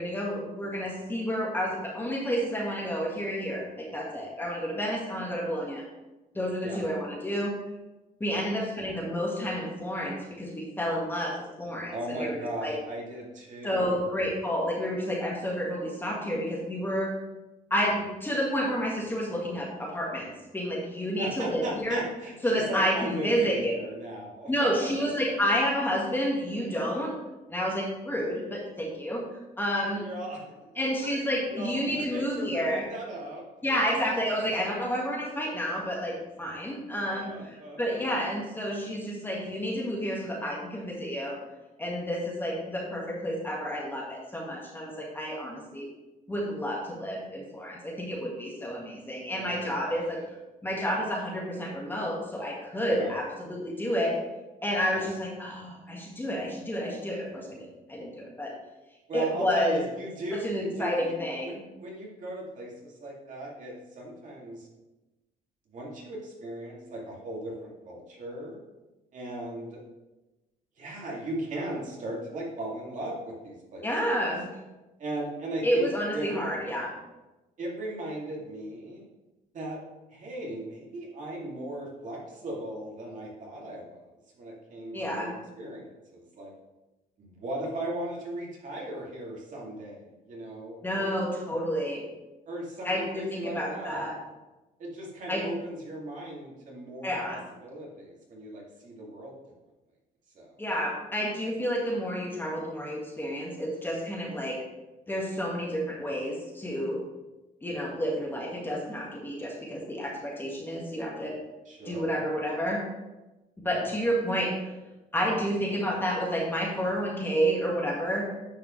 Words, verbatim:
gonna go we're gonna see where I was like, "The only places I wanna go are here, here." Like, that's it. I wanna go to Venice, I wanna go to Bologna. Those are the Yeah. two I wanna do. We ended up spending the most time in Florence because we fell in love with Florence, Oh and we my were just, like, god, I did so too. grateful. Like, we were just like, "I'm so grateful we stopped here," because we were I to the point where my sister was looking up apartments, being like, "You need to live here so that She's like, I "I'm can visit moving you." here now. No, she was like, "I have a husband, you don't." And I was like, "Rude, but thank you." Um, You're all and she's like, you're "You all, need "We'll to get move you a here." vendetta. Yeah, exactly. I was like, "I don't know why we're in a fight now, but, like, fine." Um, but yeah, and so she's just like, "You need to move here so that I can come visit you, and this is, like, the perfect place ever. I love it so much." And I was like, "I honestly would love to live in Florence. I think it would be so amazing." And my I would job is, love like it. my job is one hundred percent remote, so I could Yeah. absolutely do it. And I was just like, "Oh, I should do it. I should do it. I should do it." Of course, I didn't. I didn't do it, but it Well, I'll tell you, was you such do an you do exciting you when thing. when you go to places like that, it's sometimes once you experience, like, a whole different culture, and yeah, you can start to, like, fall in love with these Yeah. places. And and I It was think honestly it hard, yeah. it reminded me that, "Hey, maybe I'm more flexible than I thought I was when it came to new Yeah. experiences." Like, what if I wanted to retire here someday, you know, or No, totally. or I something did crazy think like about that? that. It just kind of I opens your mind to more Yeah. possibilities when you, like, see the world differently, so Yeah, I do feel like the more you travel, the more you experience. It's just kind of like there's so many different ways to, you know, live your life. It doesn't have to be just because the expectation is you have to do Sure. whatever, whatever. But to your point, I do think about that with, like, my four oh one k or whatever.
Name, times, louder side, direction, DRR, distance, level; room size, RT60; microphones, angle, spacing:
voice 1, 0.0-5.9 6.3-7.5 8.2-12.8 13.6-17.1 17.7-22.0 22.4-23.7 24.5-27.1 27.5-29.2 29.6-30.0 30.8-32.8 33.6-41.4 41.8-45.9 46.3-50.2 50.6-54.2 54.6-58.5 59.1-59.8 60.3-61.6 73.8-74.4 75.6-76.9 84.9-85.3 90.8-92.0 92.8-94.1 95.3-95.4 97.0-97.4 100.6-104.6 105.1-107.0 107.6-111.4 111.9-112.8 113.6-114.7 115.1-118.3, equal, 10° left, -3 dB, 1.6 m, -30 dB
voice 2, 11.9-14.3 21.2-25.1 29.9-30.5 30.8-31.1 31.5-33.5 37.0-38.2 49.3-50.1 52.9-53.2 54.9-55.1 59.1-61.2 61.4-64.7 65.7-68.6 69.1-69.8 70.8-73.9 75.0-76.4 77.6-79.0 79.5-79.8 80.1-84.1 84.4-86.5 87.2-91.3 92.5-94.0 94.8-99.3 100.3-100.6 111.7-112.1 113.7-113.9, right 1 dB, 50° right, -3 dB, 2.4 m, -37 dB
9.8 x 4.9 x 3.2 m, 1.1 s
cardioid pair, 110°, 17 cm